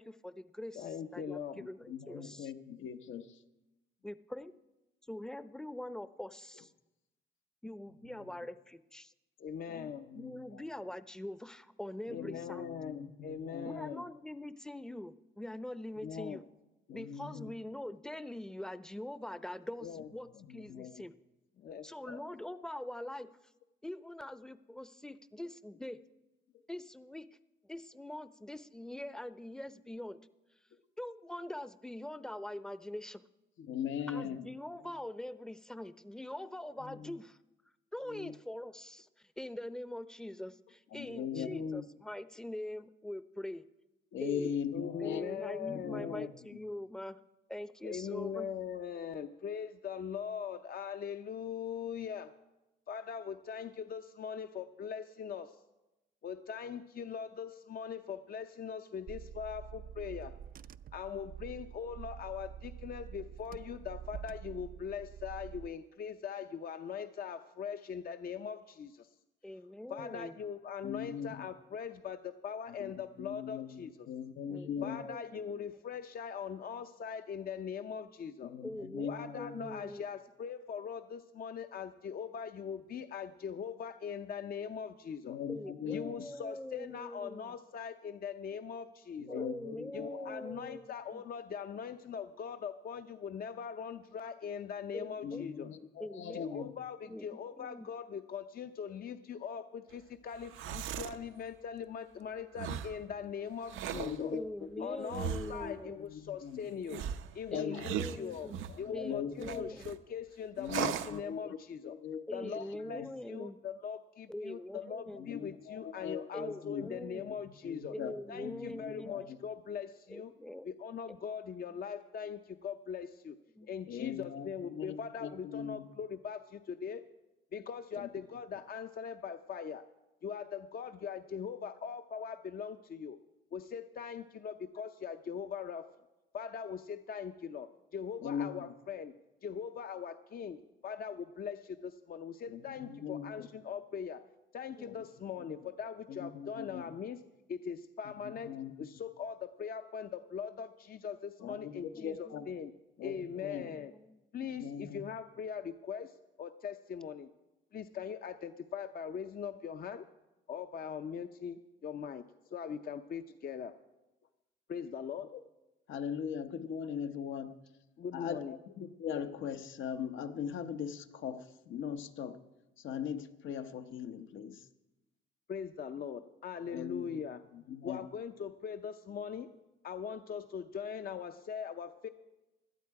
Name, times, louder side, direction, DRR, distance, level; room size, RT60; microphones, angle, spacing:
voice 1, 0.0-2.5 4.0-4.5 5.1-6.7 7.6-9.1 10.1-12.7 13.6-16.4 16.9-21.1 21.8-23.3 23.8-26.0 26.7-27.3 27.7-30.2 31.0-33.2 34.1-37.4 37.9-39.1 39.4-43.6 44.2-44.5 45.0-47.2 47.5-48.5 69.4-70.3 74.5-75.7 78.6-80.0 85.5-87.5 89.3-91.2 94.9-95.7 96.0-96.7 97.0-97.9 104.3-106.0 107.5-108.6 108.9-109.9 112.3-113.6 114.3-115.3 116.3-117.2 117.9-119.3 120.1-120.7 123.5-124.0 144.8-144.9 152.0-152.4 153.6-153.9, left 1 dB, 5° left, 13 dB, 0.6 m, -43 dB
voice 2, 0.7-1.7 9.4-10.1 12.1-14.0 16.0-16.4 19.8-20.1 20.3-20.5 21.6-22.2 36.8-37.1 38.1-38.4 41.3-41.8 44.7-46.3 47.8-52.3 52.9-55.6 56.2-60.3 60.9-69.1 69.9-73.9 74.8-78.5 79.1-85.4 85.9-89.4 89.9-95.7 96.5-104.3 104.8-107.0 107.3-108.5 108.8-111.9 112.3-117.9 118.3-120.3 120.6-123.4 123.7-127.0 127.5-129.8 130.2-133.2 133.5-135.9 136.3-139.1 139.4-144.2 144.5-147.2 147.5-148.5 148.8-152.7 153.0-153.9 154.3-157.3 157.7-160.0 160.5-162.2 162.5-163.7 164.7-165.3 168.0-168.5 175.5-177.4 177.8-179.5 179.8-182.1, left 7 dB, 50° left, 9 dB, 0.6 m, -41 dB
voice 3, 1.9-3.4 6.5-6.6 8.0-8.4 9.7-10.6 12.0-13.9 16.9-17.5 20.0-20.1 20.4-21.0 33.6-34.5 40.9-41.5 44.1-45.2 45.6-46.6 70.2-70.3 70.8-71.4 72.7-75.0 78.4-79.8 85.2-86.3 89.2-90.7 95.2-96.8 103.9-104.4 104.8-106.7 107.5-108.4 108.7-109.7 110.6-111.6 111.8-113.1 115.1-116.9 117.2-119.4 123.8-125.8 128.0-128.1 138.2-138.7 142.5-143.5 144.9-145.0 145.4-145.7 146.1-146.9 148.0-148.7 151.4-152.7 153.0-153.7 154.4-155.0 162.8-162.9 165.3-165.4 165.9-167.6 168.1-172.4 172.8-174.7 176.6-177.2 177.5-178.1, left 8 dB, 75° left, 9 dB, 1.0 m, -41 dB
Car / Engine, 59.1-65.7, right 8 dB, 45° right, 0.4 m, -47 dB
sound 1, 100.4-101.2 102.6-103.0 103.6-104.2 105.1-105.7 106.9-108.8 109.4-110.0 110.7-111.2, right 9 dB, 90° right, 0.7 m, -38 dB
17.5 x 12.0 x 4.7 m, 1.0 s
cardioid pair, 90°, 20 cm